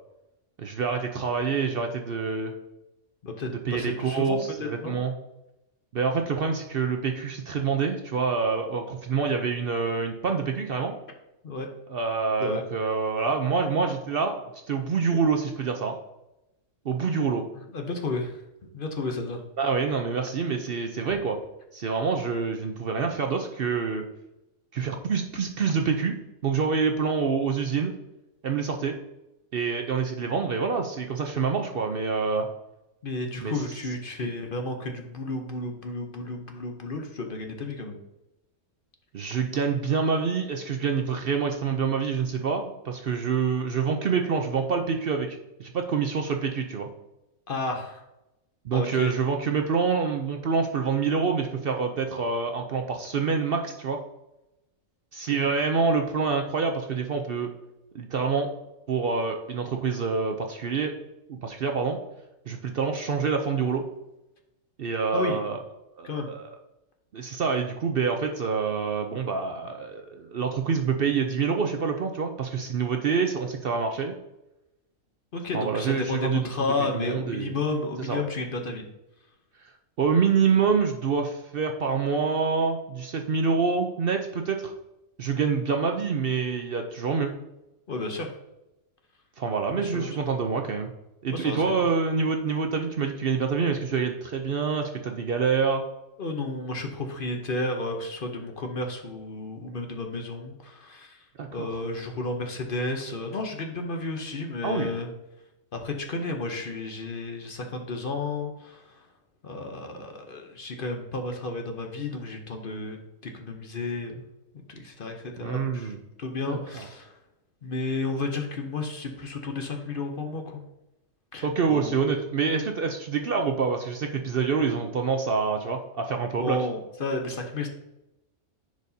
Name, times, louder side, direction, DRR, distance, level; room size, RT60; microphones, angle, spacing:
voice 1, 0.6-2.5 3.7-5.1 5.9-10.9 11.9-14.4 14.7-16.0 16.8-17.4 19.6-21.4 21.7-24.1 24.7-26.1 26.4-27.9 28.4-29.0 29.5-32.5 33.4-33.5 34.2-34.3 39.1-46.9 48.6-54.0 55.1-57.5 57.9-58.5 58.9-60.9 61.3-62.0 62.5-63.8 64.8-65.6 66.0-66.5 67.1-74.1 75.5-76.4 76.8-77.6 78.0-78.2 79.6-79.7 80.0-84.7 85.2-87.3 89.4-90.9 91.2-95.8 101.4-101.7 104.6-104.9 115.4-116.0 116.5-116.9 121.4-126.6, right 5 dB, 55° right, 4 dB, 0.7 m, -26 dB
voice 2, 3.2-5.0 11.4-11.7 12.4-12.6 17.6-18.4 18.7-19.4 33.0-38.0 47.5-48.0 48.7-49.1 55.3-55.5 65.1-65.4 66.0-66.3 75.3-78.9 87.9-88.3 89.8-90.2 91.3-91.6 96.2-101.3 101.5-105.1 105.7-109.1 109.4-114.2 114.7-117.2 117.6-120.6 121.3-122.0 126.4-127.7, left 2 dB, 50° left, 4 dB, 0.9 m, -32 dB
10.5 x 4.9 x 2.7 m, 0.92 s
omnidirectional pair, 1.4 m